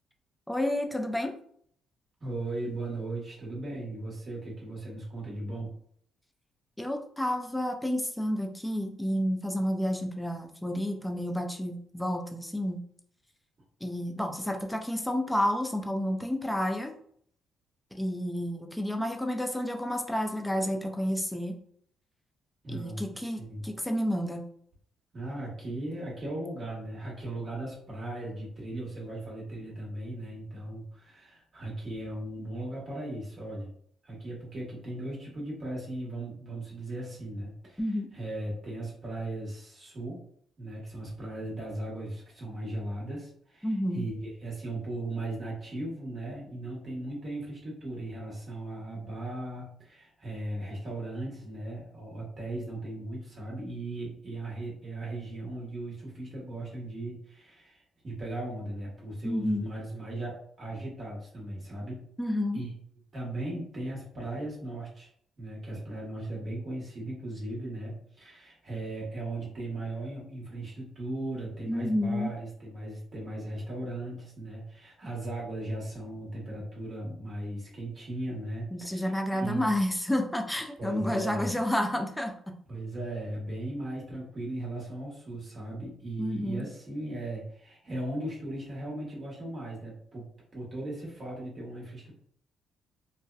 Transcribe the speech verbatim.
Oi, tudo bem? Oi, boa noite, tudo bem? E você, o que que você nos conta de bom? Eu tava pensando aqui em fazer uma viagem pra Floripa, meio bate-volta, assim. E, bom, você sabe que eu tô aqui em São Paulo, São Paulo não tem praia, e eu queria uma recomendação de algumas praias legais aí pra conhecer. E o que, Não, que, que, sim. que você me manda? Ah, aqui, aqui é o lugar, né? Aqui é o lugar das praias, de trilha, você gosta de fazer trilha também, né? Então, aqui é um bom lugar para isso, olha. Aqui é porque aqui tem dois tipos de praia, assim, vamos, vamos se dizer assim, né? Uhum. É, tem as praias sul, né? Que são as praias das águas que são mais geladas. Uhum. E assim, é um povo mais nativo, né? E não tem muita infraestrutura em relação a, a bar, eh, restaurantes, né? Hotéis não tem muito, sabe? E, e a, re- é a região onde os surfistas gostam de, de pegar onda, né? Por ser os Uhum. mares mais a- agitados também, sabe? Uhum. E também tem as praias norte, né? Que as praias norte é bem conhecida, inclusive, né? É, é onde tem maior in- infraestrutura, tem mais Uhum. bares, tem mais, tem mais restaurantes, né? As águas já são temperatura mais quentinha, né? Isso já me agrada E, mais. Eu não pois gosto de água é, gelada. pois é, é bem mais tranquilo em relação ao sul, sabe? E, e Uhum. assim, é, é onde os turistas realmente gostam mais, né? Por, por todo esse fato de ter uma infraestrutura.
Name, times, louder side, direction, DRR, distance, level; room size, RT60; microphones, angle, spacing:
voice 1, 0.5-1.3 6.8-12.8 13.8-16.9 17.9-21.6 22.7-24.5 37.8-38.1 43.6-44.0 59.2-59.6 62.2-62.6 71.7-72.3 78.7-82.6 86.2-86.7, left 1 dB, 5° left, 4 dB, 0.4 m, -30 dB
voice 2, 2.2-5.7 22.6-23.6 25.1-33.7 34.0-40.2 40.6-62.0 62.5-62.7 63.1-65.1 65.4-79.1 79.4-79.7 80.8-81.5 82.7-90.3 90.5-92.1, right 1 dB, 40° right, -4 dB, 1.1 m, -37 dB
2.7 x 2.1 x 2.3 m, 0.63 s
cardioid pair, 90°, 0 cm